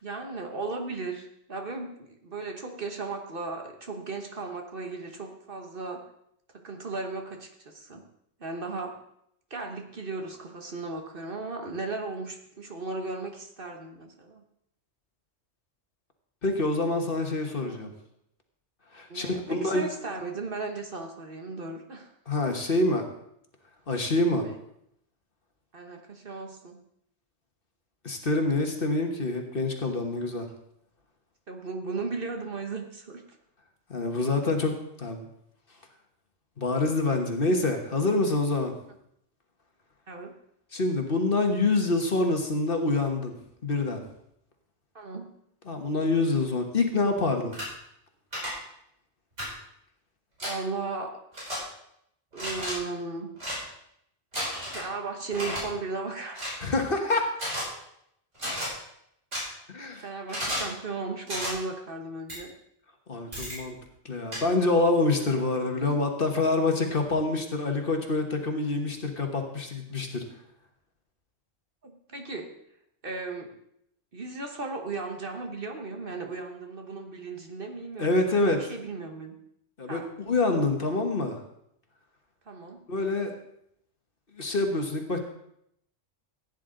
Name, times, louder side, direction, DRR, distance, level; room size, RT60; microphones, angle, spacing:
voice 1, 0.0-6.0 6.5-8.0 8.4-9.0 9.5-14.4 17.5-17.8 19.1-22.1 24.4-24.6 25.7-26.8 31.5-33.2 40.1-40.3 44.9-45.3 50.4-51.2 52.3-53.3 54.6-56.4 60.0-62.5 65.2-65.5 65.8-65.9 71.8-72.5 73.0-73.5 74.1-79.4 79.9-80.1 82.5-82.8, right 3 dB, 45° right, 3 dB, 1.4 m, -36 dB
voice 2, 16.4-17.9 18.9-19.8 22.3-23.1 23.9-24.5 28.0-30.5 33.9-35.3 36.6-38.7 40.7-43.3 43.6-44.0 45.7-47.5 56.6-57.3 59.7-60.0 63.1-63.8 64.0-70.2 78.0-78.6 79.8-81.4 82.9-83.3 84.4-85.2, left 2 dB, 45° left, 4 dB, 1.5 m, -26 dB
sound 1, 47.5-47.7 48.3-48.5 49.4-49.5 50.4-50.5 51.3-51.6 52.3-52.7 53.4-53.6 54.3-54.8 55.3-55.6 56.3-56.6 57.4-57.6 58.4-58.7 59.3-59.4 60.3-60.7 61.3-61.5 62.3-62.4 63.3-63.6 64.3-64.4, equal, 75° right, 6.5 m, -32 dB
15.5 x 9.6 x 3.9 m, 0.74 s
omnidirectional pair, 1.3 m